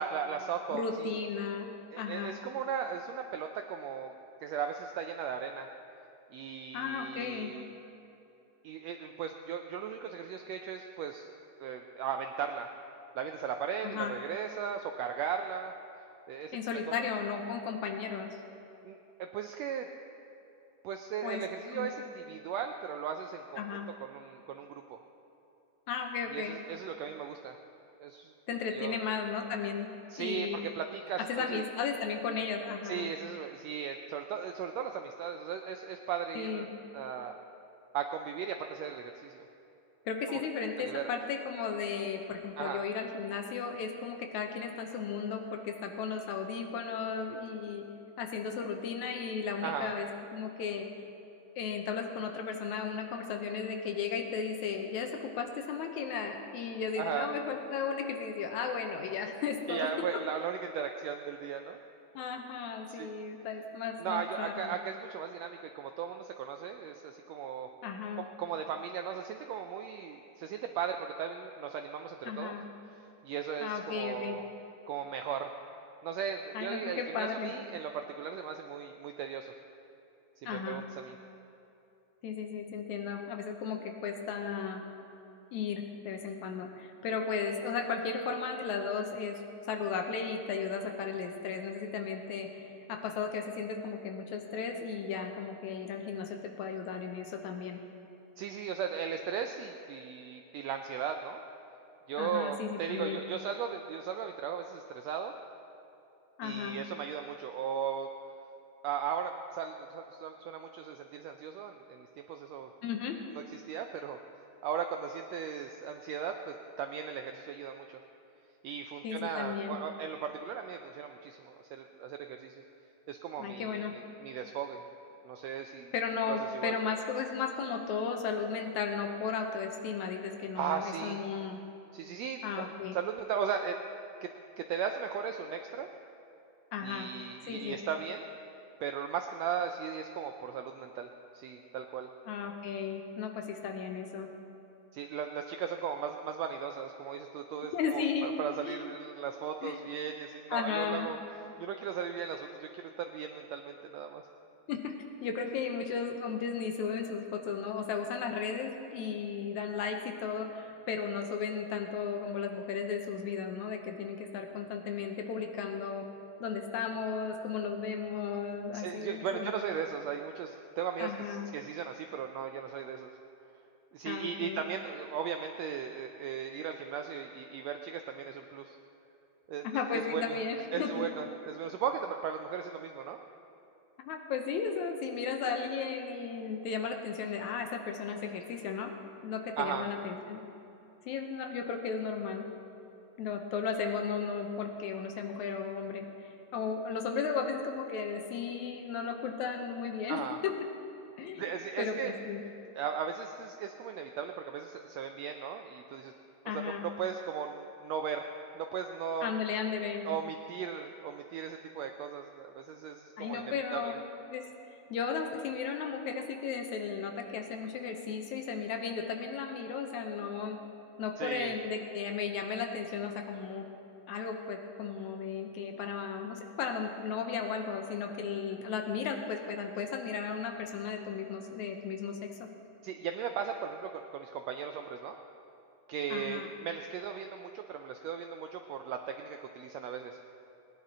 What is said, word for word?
La la softball, sí. Rutina, E e ajá. es como una es una pelota como que se a veces está llena de arena. Ah, okey. Y y, eh, pues, yo yo los únicos ejercicios que he hecho es, pues, eh, aventarla. La avientas a la pared y la Ajá. regresas, o cargarla, e ese ¿En tipo de cosas. solitario o no con compañeros? Mm, eh, pues, es que, pues, eh, el Pues, ejercicio es como individual, pero lo haces en Ajá. conjunto con un con un grupo. Ah, okey, Y eso es okey. eso es lo que a mí me gusta. Es Te lo que entretiene yo más, ¿no? También, Sí, porque y platicas, haces entonces amistades también con ellos, Sí, ajá. es eso, sí, eh, sobre todo sobre todo las amistades, o sea, es es padre ir Sí. a a convivir y aparte hacer el ejercicio. Creo que sí es Como diferente esa ayudar parte como de, por ejemplo, yo Ajá. ir al gimnasio, es como que cada quien está en su mundo, porque está con los audífonos y haciendo su rutina, y la única Ajá. vez que como que entablas con otra persona una conversación es de que llega y te dice: "¿Ya desocupaste esa máquina?". Y yo de: "No, Ajá. me falta un ejercicio". "Ah, bueno", y ya, es Y todo. ya fue la la única interacción del día, ¿no? Ajá, Sí. sí, o sea, es más No, más yo acá padre. acá es mucho más dinámico y como todo mundo se conoce, es así como Ajá. como como de familia, ¿no? Se siente como muy se siente padre porque también nos animamos entre Ajá. todos, y eso Ah, es okey, okey. como como mejor. No sé, yo Ajá, el el qué gimnasio a padre. mí, en lo particular, se me hace muy muy tedioso, si me Ajá. preguntas a mí. Sí, sí, sí, sí entiendo. A veces como que cuesta ir de vez en cuando. Pero, pues, o sea, cualquier forma de las dos es saludable y te ayuda a sacar el estrés. No sé si también te ha pasado que a veces sientes como que mucho estrés y ya como que ir al gimnasio te puede ayudar en eso también. Sí, sí, o sea, el estrés y y y la ansiedad, ¿no? Ajá, Yo sí, sí, te digo, yo también. yo salgo de yo salgo de mi trabajo a veces estresado y Ajá. eso me ayuda mucho. O a ahora sal sal sal suena mucho eso de sentirse ansioso, en en mis tiempos eso Ujú. no existía, pero ahora cuando sientes ansiedad, pues, también el ejercicio ayuda mucho. Y Sí, sí, funciona, o también. o en lo particular, a mí me funciona muchísimo hacer hacer ejercicio. Es como Ay, qué bueno. mi mi desfogue. No sé si Pero lo no haces pero igual. más es más como todo salud mental, no por autoestima, dices que Ah, no, eso sí. no Sí, sí, sí, ah, sa okey. salud mental, o sea, eh, que que te veas mejor es un extra Ajá, y sí, y y sí. está bien, pero más que nada sí es como por salud mental. Sí, tal cual. Ah, okey. No, pues sí está bien eso. Sí, la las chicas son como más más vanidosas, como dices tú, todo es como para Sí. para salir en las fotos bien y así. No, yo lo Ajá. hago yo no quiero salir bien en las fotos, yo quiero estar bien mentalmente, nada más. Yo creo que muchos hombres ni suben sus fotos, ¿no? O sea, usan las redes y dan likes y todo, pero no suben tanto como las mujeres de sus vidas, ¿no? De que tienen que estar constantemente publicando dónde estamos, cómo nos vemos, Sí, yo así, bueno, yo sí. no soy de esos, hay muchos tengo amigos que s Ajá. que sí son así, pero no, yo no soy de esos. Sí, Ah, y y okey. también, obviamente, eh eh, ir al gimnasio y y ver chicas también es un plus. Es Ajá, pues es sí, bueno, también. es bueno, es bueno. Supongo que tam para las mujeres es lo mismo, ¿no? Ajá, pues sí, o sea, si miras a alguien y te llama la atención de: "Ah, esa persona hace ejercicio", ¿no? Lo que te llama Ajá. la atención. Sí, es nor yo creo que es normal. No, todo lo hacemos, no no porque uno sea mujer o hombre. O los hombres a veces como que sí, no lo ocultan muy bien. Ajá. De sí, es Pero, que pues sí. a a veces es es como inevitable, porque a veces se se ven bien, ¿no? Y tú dices, o sea, no Ajá. no puedes como no ver, no puedes no Ándale, ándele. omitir omitir ese tipo de cosas. A veces es Ay, como no, inevitable. pero, pues, yo das si miro a una mujer así que se le nota que hace mucho ejercicio y se mira bien, yo también la miro, o sea, no no por Sí. el de que me llame la atención, o sea, como algo, pues, como de que para, no sé, para no novia o algo, sino que l la admiras, pues pues, puedes admirar a una persona de tu mismo s de tu mismo sexo. Sí, y a mí me pasa, por ejemplo, con con mis compañeros hombres, ¿no? Que Ajá. me les quedo viendo mucho, pero me les quedo viendo mucho por la técnica que utilizan a veces.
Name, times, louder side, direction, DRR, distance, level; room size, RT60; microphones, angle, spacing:
voice 1, 0.0-1.2 1.9-4.1 4.4-5.7 6.3-7.7 8.6-11.3 11.6-12.7 13.1-15.7 16.3-16.6 16.9-17.1 18.8-19.9 20.8-25.0 26.3-27.6 28.0-28.3 28.7-29.0 30.1-31.6 32.8-36.7 36.9-37.3 37.9-39.4 40.3-40.4 40.8-41.1 42.6-42.8 49.6-49.9 57.0-57.3 59.7-61.8 62.9-63.1 64.0-67.7 68.2-72.5 73.2-74.5 74.9-75.5 76.0-79.5 80.4-81.1 98.4-101.4 102.1-105.3 106.4-108.1 108.8-112.7 113.5-114.2 114.6-118.0 118.6-122.6 123.1-124.8 125.2-125.9 126.3-126.7 130.6-131.2 131.9-133.8 134.2-134.3 134.6-135.9 136.8-138.3 138.8-141.1 141.3-142.1 144.9-151.2 151.6-154.2 168.7-173.1 173.9-178.8 179.5-180.4 180.7-183.2 189.6-189.9 200.1-200.4 201.4-202.1 202.7-206.1 206.4-208.3 208.5-209.3 210.0-214.0 221.2-221.5 232.8-235.2 235.9-240.2, right 8 dB, 85° right, 5 dB, 1.5 m, -37 dB
voice 2, 0.7-1.7 2.0-2.4 6.7-7.5 13.8-14.1 16.5-18.3 21.2-21.4 21.7-21.9 23.6-23.9 25.9-26.6 28.5-30.6 31.3-33.1 36.4-36.7 40.1-47.8 48.2-50.9 51.6-60.1 62.2-64.7 67.8-68.2 72.3-72.6 73.6-74.4 76.5-77.5 80.5-80.8 82.2-84.9 85.5-97.8 102.2-103.2 106.4-106.8 112.8-113.2 119.0-119.8 123.4-123.9 125.9-131.6 132.4-133.0 136.7-137.1 137.4-137.8 142.3-144.3 147.6-148.3 148.6-148.8 149.6-149.9 150.5-151.1 154.7-154.9 155.2-166.1 166.4-169.5 171.0-171.5 174.0-174.6 179.6-181.1 184.0-188.9 189.2-190.4 191.1-192.5 193.2-200.5 201.2-201.5 201.8-202.4 206.5-206.8 209.2-210.0 213.2-214.0 214.3-214.5 214.9-220.6 221.0-223.7 224.1-232.5 236.1-236.5, left 6 dB, 75° left, 4 dB, 2.2 m, -35 dB
18.5 x 10.5 x 4.2 m, 2.8 s
omnidirectional pair, 3.5 m